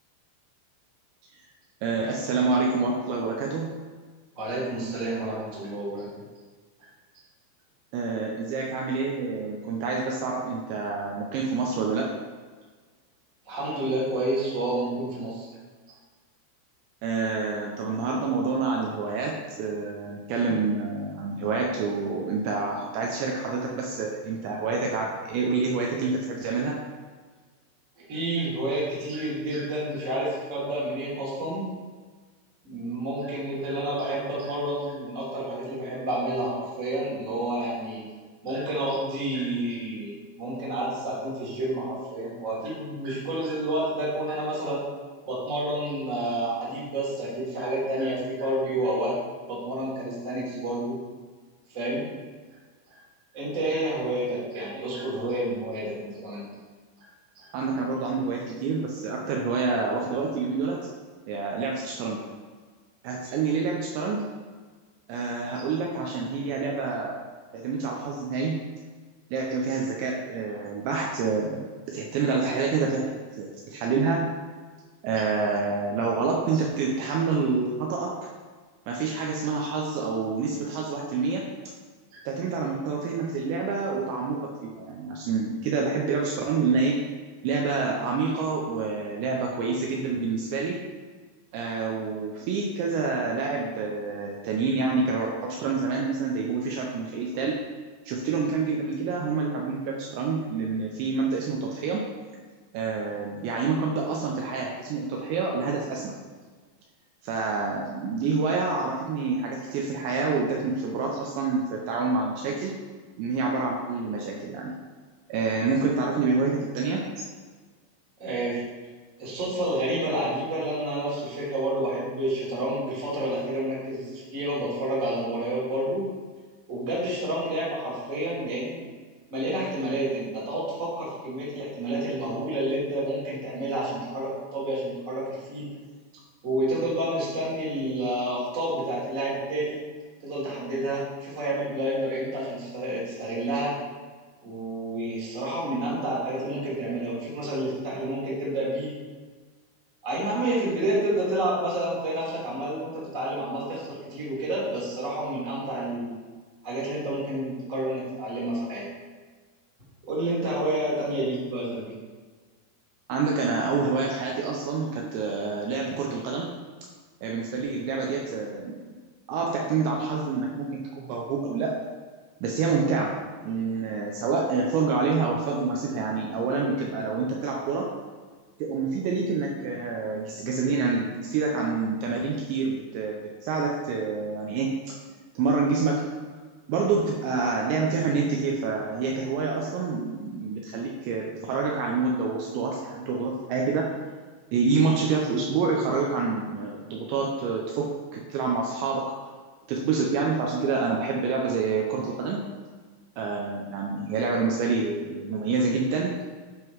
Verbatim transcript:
آآ السلام عليكم ورحمة الله وبركاته. وعليكم السلام ورحمة الله وبركاته. آآ إزيك عامل إيه؟ كنت عايز بس أعرف أنت مُقيم في مصر والّا لأ؟ الحمد لله كويس وآه مُقيم في مصر. آآ طَب النهارده موضوعنا عن الهوايات، نتكلّم عن الهوايات وأنت كنت عايز أشارك حضرتك بس أنت هواياتك ع إيه قُل لي إيه هواياتك اللي أنت بتحب تعملها؟ في هوايات كتير جدًا مش عارف أبدأ منين أصلًا. ممكن نبدأ اللي أنا باحب أتمرّن من أكتر الحاجات اللي باحب أعملها حرفيًا، اللي هو يعني ممكن أقضّي ممكن أعدّي ساعتين في الgym حرفيًا، وأكيد مش كل الوقت ده أكون أنا مثلًا باتمرّن حديد بس، أكيد في حاجات تانية في كارديو وأوقات باتمرّن calisthenics برضه، فاهم؟ أنت إيه هي هواياتك؟ يعني اذكر هواية من هواياتك أنت كمان. عندك أنا برضه عندي هوايات كتير، بس أكتر هواية واخدة وقتي اليومين دُولة هي لعبة الشطرنج. هتسألني ليه لعبة الشطرنج؟ آآ هاقول لك عشان هي لعبة ما بتعتمدش على الحظ نهائي، لعبة بيبقى فيها الذكاء آآ البحت، بتعتمد على تحليلات كده بت بتحلّلها. آآ لو غلطت أنت بتتحمّل خطأك، ما فيش حاجة اسمها حظ أو نسبة حظ واحد في المِيّة، بتعتمد على مستوى فهمك للعبة وتعمُّقك فيها يعني، عشان كده باحب لعبة الشطرنج لإنها إيه، لعبة عميقة ولعبة كويسة جدًا بالنسبة لي. آآ وفي كذا لاعب تانيين يعني كانوا بيلعبوا شطرنج زمان مثلًا زي بوبي فيشر وميخائيل تال، شُفت لهم كام game قبل كده هم اللي حببوني في لعبة الشطرنج، لإن في مبدأ اسمه التضحية، آآ بيعلّمك مبدأ أصلًا في الحياة اسمه التضحية لهدف أسمى. فدي هواية عرّفتني حاجات كتير في الحياة وادّتني خبرات أصلًا في التعامل مع المشاكل، إن هي عبارة عن حلول المشاكل يعني. آآ ممكن تعرّفني بهوايتك التانية؟ آآ الصدفة الغريبة العجيبة اللي أنا نفس الفكرة برضه باحب الشطرنج، الفترة الأخيرة مركّز فيها وباتفرّج على مباريات برضه، وبجد الشطرنج لعبة حرفيًا لإن مليانة احتمالات، أنت تقعد تفكّر في كمية الاحتمالات المهولة اللي أنت ممكن تعملها عشان تحرّك الطابية، عشان تحرّك تفيل، وتفضل بقى مستني الأخطاء بتاعة اللاعب التاني، تفضل تحدّدها، تشوف هيعمل بلايندر إمتى عشان تست تستغلّها. والصراحة من أمتع الحاجات اللي ممكن تعملها، وتشوف مثلًا الافتتاح اللي ممكن تبدأ بيه. أي نعم هي في البداية بتبدأ تلعب مثلًا تلاقي نفسك عمّال وأنت بتتعلم عمّال تخسر كتير وكده، بس الصراحة من أمتع الحاجات اللي أنت ممكن تقرر إنك تتعلمها في حياتك. قُل لي أنت هواية تانية ليك بقى غير دي. عندك أنا أول هواية في حياتي أصلًا كانت لعب كرة القدم. آآ بالنسبة لي اللعبة ديّة آه بتعتمد على الحظ إنك ممكن تكون موهوب أو لأ، بس هي ممتعة، إن سواء الفُرجة عليها أو سواء ممارستها يعني. أولًا بتبقى وأنت بتلعب كورة بتبقى مفيدة ليك إنك جس جسديًا يعني بتفيدك عن تمارين كتير، بت بتساعدك ت يعني إيه، تمرّن جسمك. برضه بتبقى لعبة فيها فنيات كتير، فهي كهواية أصلًا بتخلّيك بتخرّجك عن الmood لو وسط ضغوطات الح ضغوطات الحياة كده، ييجي ماتش كده في الأسبوع يخرّجك عن الضغوطات، تفُك، تلعب مع أصحابك، تتبسط يعني. فعشان كده أنا باحب لعبة زي كرة القدم. آآ يعني هي لعبة بالنسبة لي مميزة جدًا.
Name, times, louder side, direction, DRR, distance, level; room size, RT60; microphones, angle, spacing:
voice 1, 1.8-3.7 7.9-12.1 17.0-26.8 57.5-60.9 61.3-62.2 63.0-64.3 65.1-67.2 67.5-68.6 69.3-73.0 73.3-74.3 75.0-78.3 78.9-81.5 82.3-87.0 87.4-90.8 91.5-97.6 98.1-102.0 102.7-106.1 107.2-112.8 113.2-114.7 115.3-117.3 163.1-166.5 167.2-169.0 169.3-171.7 172.4-173.1 173.4-177.9 178.6-185.0 185.4-186.0 186.7-193.9 194.5-199.0 199.7-202.4 203.2-206.1, right 4 dB, 80° right, 0 dB, 2.7 m, -27 dB
voice 2, 4.3-6.2 13.4-15.4 28.0-31.7 32.6-38.0 38.4-44.8 45.2-49.1 49.5-51.0 51.7-52.1 52.9-53.0 53.3-56.5 57.3-57.5 118.2-118.6 119.2-126.0 126.7-128.8 129.3-135.7 136.4-139.8 140.2-143.7 144.4-148.9 150.0-156.1 156.6-158.9 160.0-161.9, right 1 dB, 30° right, -7 dB, 1.6 m, -29 dB
11.0 x 3.8 x 4.6 m, 1.4 s
omnidirectional pair, 5.6 m